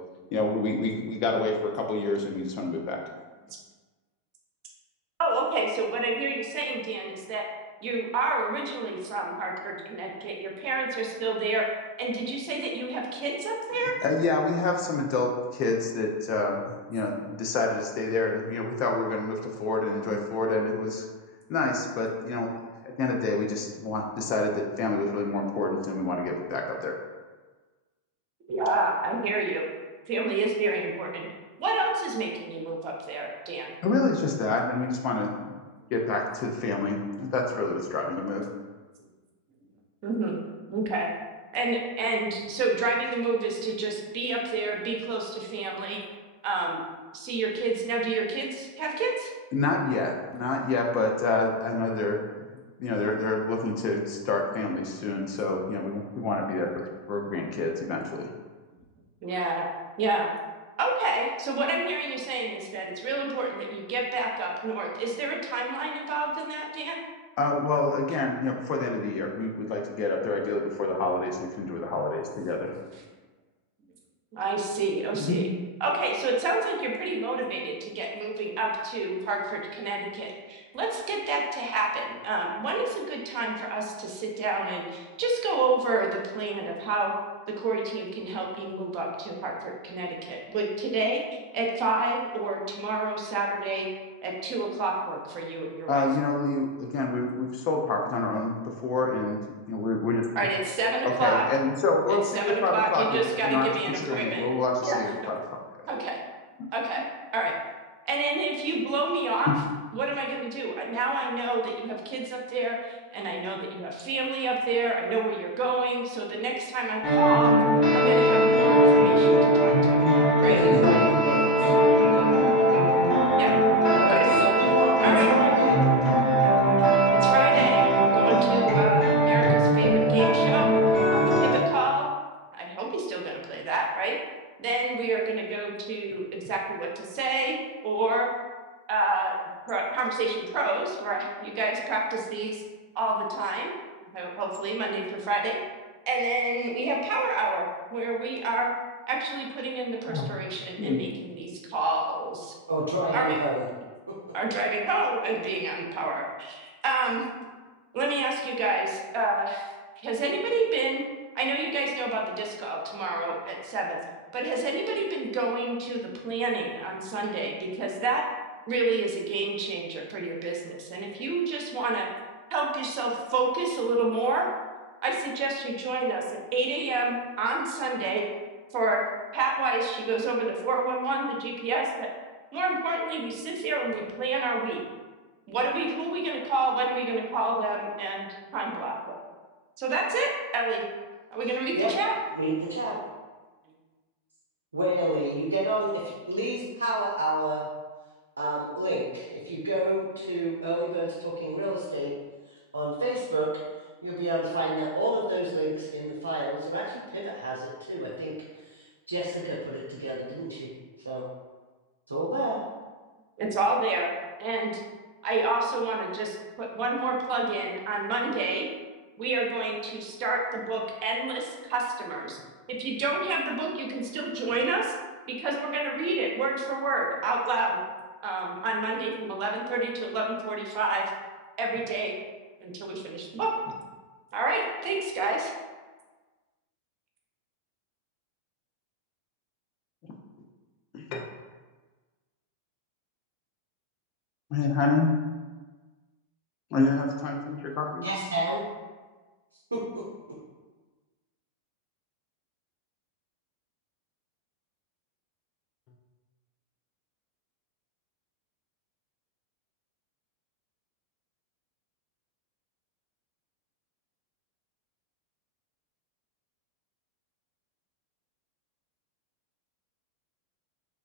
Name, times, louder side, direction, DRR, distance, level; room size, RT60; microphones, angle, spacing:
voice 1, 0.3-3.0 13.8-21.1 21.5-22.5 22.8-27.0 33.8-35.6 35.9-38.5 49.5-52.2 52.8-56.7 57.1-58.3 67.4-72.7 75.2-75.4 95.9-98.5 98.8-99.4 99.7-100.2 101.0-105.4 106.6-106.7 109.5-109.6 120.0-120.2 120.7-121.0 124.1-124.4 150.0-150.3 150.8-151.0 240.9-241.2 244.5-245.1 246.7-248.2, left 3 dB, 40° left, 2 dB, 0.4 m, -28 dB
voice 2, 5.2-7.4 7.8-11.6 12.0-13.9 28.5-29.6 30.1-31.3 31.6-33.7 40.0-40.4 40.7-41.1 41.5-46.0 46.4-46.8 47.1-49.3 59.2-59.7 60.0-60.3 60.8-67.0 74.3-75.4 75.8-87.1 87.6-91.2 91.5-93.9 94.2-96.0 100.4-101.4 102.1-104.4 104.8-105.0 105.9-106.2 106.7-107.0 107.3-107.5 108.1-109.5 109.9-117.5 117.9-120.6 123.4-123.5 124.1-124.3 125.0-125.3 127.1-130.7 131.1-132.1 132.6-134.2 134.6-137.6 137.8-138.3 138.9-139.4 139.7-142.6 142.9-143.7 144.1-145.6 146.1-148.7 149.1-152.5 153.1-153.4 154.3-157.2 157.9-159.7 160.0-161.0 161.3-164.0 164.3-168.2 168.7-172.1 172.5-174.5 175.0-178.2 178.7-179.0 179.3-182.1 182.5-184.8 185.5-188.3 188.5-188.9 189.8-190.8 191.3-192.1 213.4-214.1 214.4-214.8 215.2-218.7 219.2-222.4 222.7-224.9 225.3-227.8 228.2-231.0 231.6-232.1 232.6-233.5 234.3-235.5, right 3 dB, 40° right, 0 dB, 0.7 m, -29 dB
sound 1, 117.0-131.6, right 1 dB, 15° left, 1.0 m, -20 dB
voice 3, 120.5-121.7 122.1-122.3 123.9-125.8 152.7-153.6 154.1-154.2 191.7-191.9 192.3-193.0 194.7-197.6 198.4-202.1 202.5-203.5 204.0-208.3 208.6-210.7 211.0-211.2 212.1-212.6 248.0-248.6 249.7-250.0, right 1 dB, 80° right, -2 dB, 0.4 m, -29 dB
3.3 x 3.0 x 2.4 m, 1.3 s
figure-of-eight pair, 90°, 0 cm